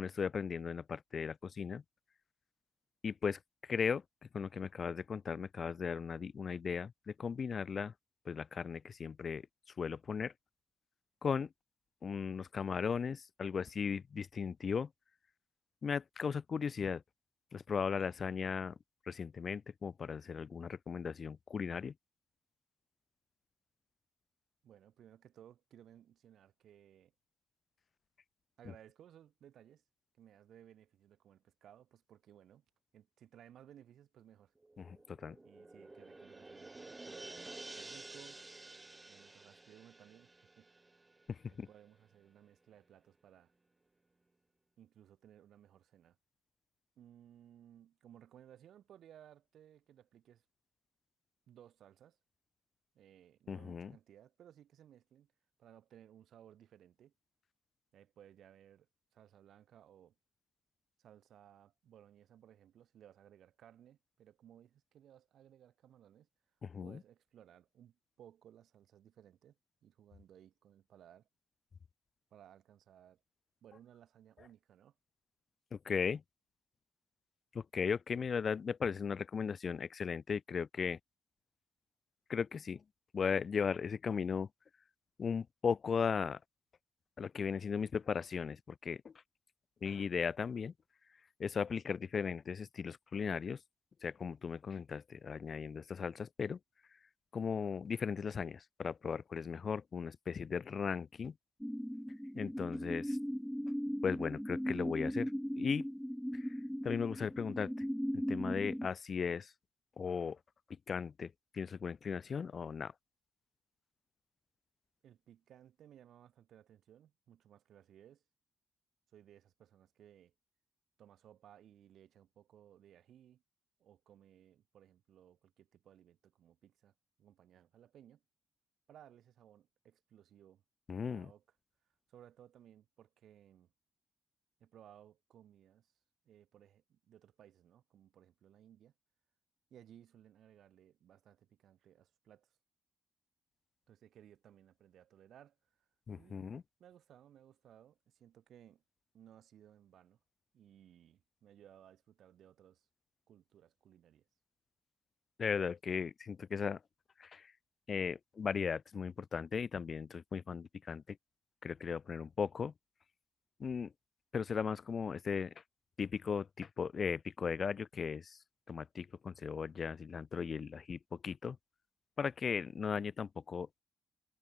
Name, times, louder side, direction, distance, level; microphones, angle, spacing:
voice 1, 0.0-1.8 3.0-4.0 4.3-7.9 8.3-9.4 9.8-10.3 11.2-11.5 12.0-14.9 15.8-17.0 17.5-18.7 19.1-21.9 34.8-35.4 41.3-41.7 53.5-53.9 66.6-67.0 75.7-76.2 77.5-81.0 82.3-82.8 83.1-84.5 85.2-86.4 87.2-89.1 89.8-90.7 91.4-93.6 94.0-96.6 97.3-101.3 102.3-103.2 104.0-105.3 105.6-105.9 106.3-106.5 106.8-107.7 108.1-109.5 110.0-110.4 110.9-112.9 130.9-131.3 146.1-146.6 155.4-156.8 157.2-157.5 157.9-161.2 161.6-162.7 163.6-163.9 164.3-165.5 166.0-168.4 168.7-171.6 172.2-173.7, left 6 dB, 40° left, 0.9 m, -37 dB
voice 2, 24.6-27.1 28.6-29.8 30.1-32.7 32.9-34.5 35.4-38.4 39.1-40.7 41.5-43.5 44.8-46.2 47.0-50.4 51.5-52.2 52.9-55.3 55.6-57.1 57.9-58.9 59.1-60.1 61.0-66.3 66.8-71.3 72.3-73.2 73.6-75.0 115.0-118.2 119.1-120.3 121.0-123.4 123.8-128.2 128.9-130.6 131.0-131.4 132.1-133.7 134.6-135.9 136.3-138.9 139.7-142.5 143.9-145.9 146.2-148.8 149.1-150.2 150.5-152.9 153.3-154.3, right 10 dB, 70° right, 5.3 m, -61 dB
sound 1, 34.6-41.6 41.9-42.0, right 2 dB, 15° right, 1.4 m, -51 dB
sound 2, 101.6-108.9, equal, ahead, 0.8 m, -38 dB
cardioid pair, 150°, 0 cm